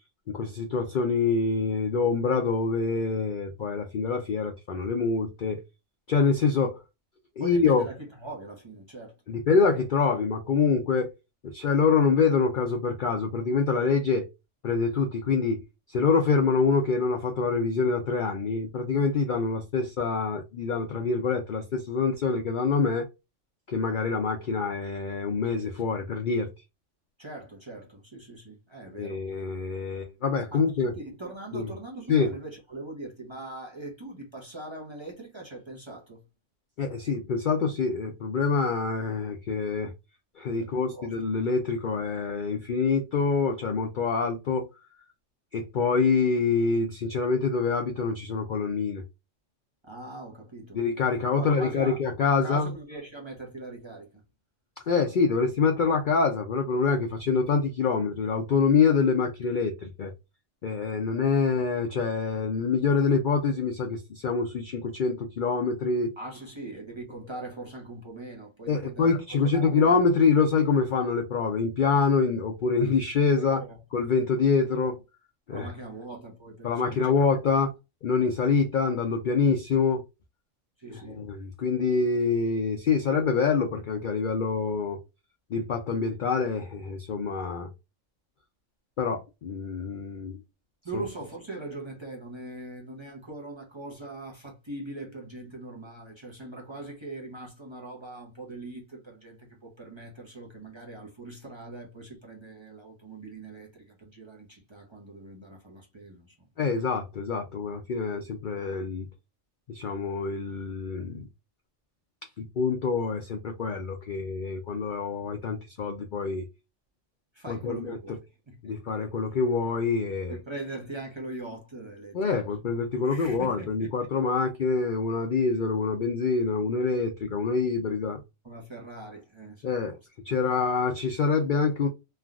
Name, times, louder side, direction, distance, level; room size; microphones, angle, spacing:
voice 1, 0.3-5.6 6.1-6.8 7.4-7.8 9.3-11.1 11.4-14.3 14.6-15.6 15.9-23.1 23.7-26.5 28.9-30.9 31.5-31.7 32.1-32.3 36.8-39.9 40.4-44.7 45.5-49.0 50.7-52.7 54.8-60.1 60.6-66.1 68.7-73.6 73.9-75.0 75.5-75.7 76.6-77.7 78.0-80.0 80.9-85.0 85.5-87.7 89.0-90.4 90.9-91.0 106.6-109.1 109.7-111.2 112.6-116.5 117.5-118.0 118.6-120.4 122.1-128.2 129.6-129.9 130.2-131.9, left 5 dB, 60° left, 0.5 m, -26 dB
voice 2, 7.4-9.1 27.2-29.2 30.5-36.2 40.6-41.2 49.8-50.8 51.3-52.0 52.4-54.2 66.2-69.9 73.4-73.8 75.5-77.1 77.6-77.7 80.8-81.2 90.8-106.4 117.3-118.1 118.5-118.8 120.3-122.2 123.0-124.1 128.4-130.0, right 2 dB, 25° right, 0.7 m, -41 dB
3.4 x 2.3 x 2.4 m
omnidirectional pair, 1.3 m